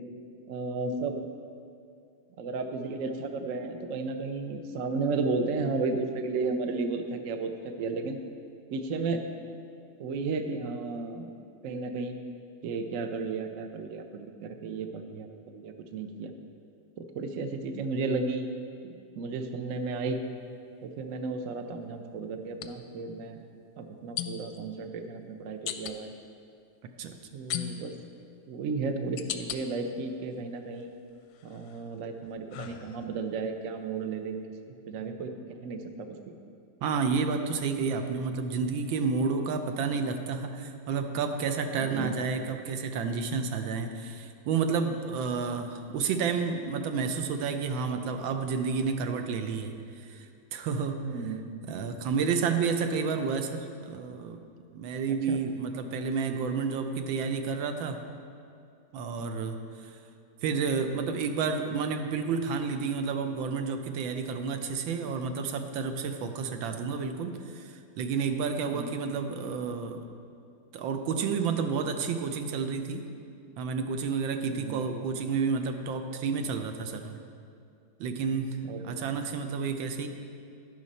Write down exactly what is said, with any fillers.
अ, सब अगर आप किसी के लिए अच्छा कर रहे हैं तो कहीं ना कहीं सामने में तो बोलते हैं हाँ भाई दूसरे के लिए हमारे लिए बहुत अच्छा किया बहुत अच्छा किया, लेकिन पीछे में वही है कि हाँ कहीं ना कहीं कि क्या कर लिया क्या कर लिया, पढ़ लिख करके ये पढ़ लिया वो कर लिया कुछ नहीं किया। तो थोड़ी सी ऐसी चीजें मुझे लगी, मुझे सुनने में आई। तो फिर मैंने वो सारा तामझाम छोड़ करके अपना फिर मैं अब अपना पूरा कंसंट्रेशन अपनी पढ़ाई पे किया हुआ है। अच्छा अच्छा। तो बस वही है थोड़ी सी चीजें लाइफ की कि कहीं ना कहीं लाइफ हमारी पता नहीं कहाँ बदल जाए, क्या मोड़ ले ले किस चीज पे जाके, कोई कह नहीं सकता कुछ भी। हाँ ये बात तो सही कही आपने, मतलब जिंदगी के मोड़ों का पता नहीं लगता, मतलब कब कैसा टर्न आ जाए, कब कैसे ट्रांजिशंस आ जाएं, वो मतलब अ, उसी टाइम मतलब महसूस होता है कि हाँ मतलब अब जिंदगी ने करवट ले ली है। तो हम्म। अ, मेरे साथ भी ऐसा कई बार हुआ है सर। अ, मेरी भी अच्छा। मतलब पहले मैं गवर्नमेंट जॉब की तैयारी कर रहा था, और फिर अ, मतलब एक बार मैंने बिल्कुल ठान ली थी कि मतलब अब गवर्नमेंट जॉब की तैयारी करूंगा अच्छे से, और मतलब सब तरफ से फोकस हटा दूंगा बिल्कुल। लेकिन एक बार क्या हुआ कि हम्म। मतलब अ, और कोचिंग भी मतलब बहुत अच्छी कोचिंग चल रही थी। हाँ, मैंने कोचिंग वगैरह की थी, हम्म। को, कोचिंग में भी मतलब टॉप थ्री में चल रहा था सर मैं। लेकिन और अचानक से मतलब एक ऐसे ही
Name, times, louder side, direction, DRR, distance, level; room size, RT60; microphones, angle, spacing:
voice 1, 0.5-1.2 2.4-8.2 8.7-9.2 10.0-11.3 11.6-12.2 12.6-16.3 17.0-18.5 18.8-20.2 20.8-23.4 23.8-26.1 27.3-27.9 28.5-30.9 31.4-34.4 34.9-36.3 41.8-42.1 51.0-51.6 55.3-55.4 59.2-59.5 68.7-68.9 74.5-74.8 78.6-79.0, right 4 dB, 60° right, 6 dB, 0.8 m, -33 dB
sound 1, 19.7-19.9 22.5-22.7 24.2-24.6 25.7-26.0 27.5-28.1 28.7-29.6 30.2-30.8 31.3-33.3, left 9 dB, 70° left, 1.0 m, -38 dB
voice 2, 36.8-50.3 50.5-51.0 51.7-54.4 54.7-58.0 58.9-60.0 60.4-70.0 70.7-73.0 73.6-77.2 78.0-78.6 78.8-80.1, right 5 dB, 80° right, 6 dB, 1.5 m, -30 dB
11.5 x 10.0 x 4.2 m, 2.4 s
omnidirectional pair, 2.1 m